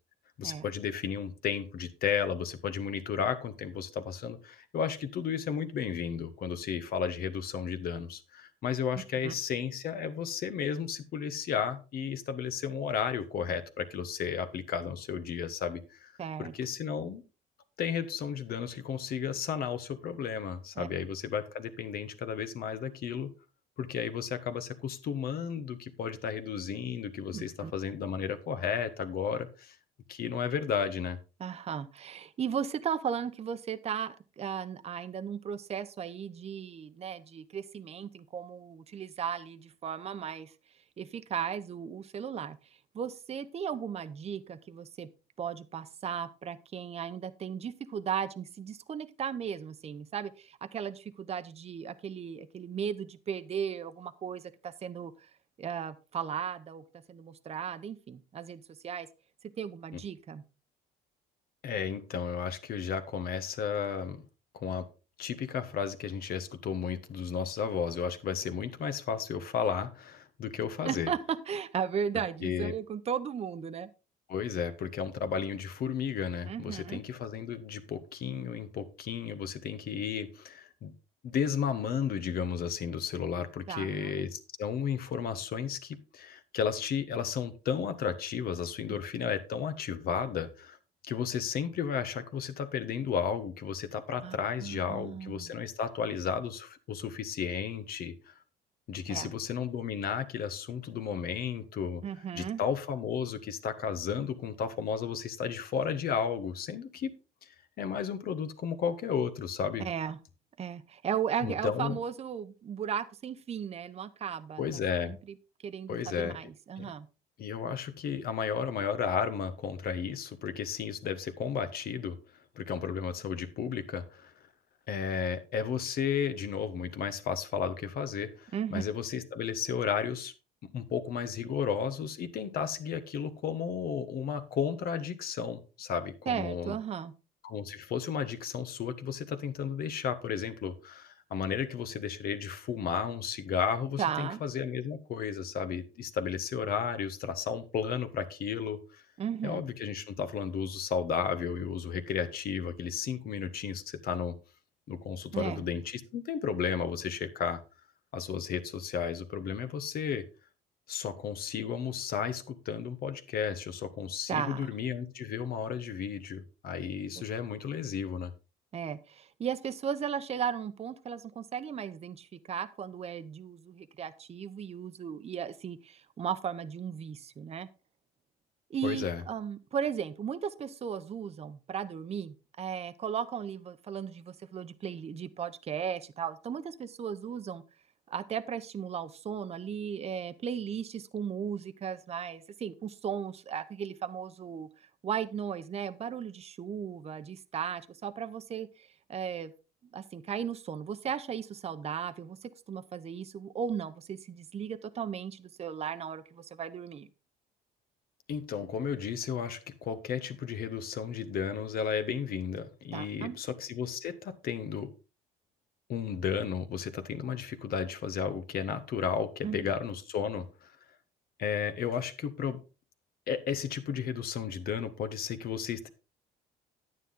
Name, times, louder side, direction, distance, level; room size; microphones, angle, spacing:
voice 1, 0.4-16.1 16.4-17.2 17.8-23.3 23.8-29.8 30.1-31.2 59.9-60.0 61.6-64.2 64.5-64.9 65.2-71.1 72.4-72.7 74.3-80.9 81.2-90.8 91.0-98.3 98.9-102.0 102.3-107.1 107.4-107.5 107.8-109.8 111.4-112.0 114.6-115.2 115.9-116.4 116.8-116.9 117.4-124.3 124.9-130.3 130.7-136.7 137.4-149.0 149.4-154.3 154.9-157.6 158.1-160.2 160.9-168.3 178.8-179.2 208.3-214.9 215.9-220.7 221.4-222.6 223.3-225.9, left 7 dB, 60° left, 1.4 m, -33 dB
voice 2, 16.2-16.5 20.8-20.9 27.3-27.7 31.4-40.5 41.0-42.6 42.9-45.1 45.4-55.3 55.6-59.1 59.6-60.4 70.8-73.9 76.5-77.0 83.7-84.2 94.2-95.5 99.1-99.3 102.0-102.6 109.8-110.2 110.6-114.6 115.1-115.2 115.6-117.1 128.5-128.8 136.3-137.1 144.0-144.4 149.2-149.6 155.3-155.6 164.3-164.7 168.7-177.7 178.7-187.6 188.1-194.7 195.0-199.5 199.9-207.1 212.9-213.4 219.4-219.6, right 8 dB, 40° right, 0.8 m, -36 dB
9.8 x 9.4 x 3.8 m
cardioid pair, 110°, 17 cm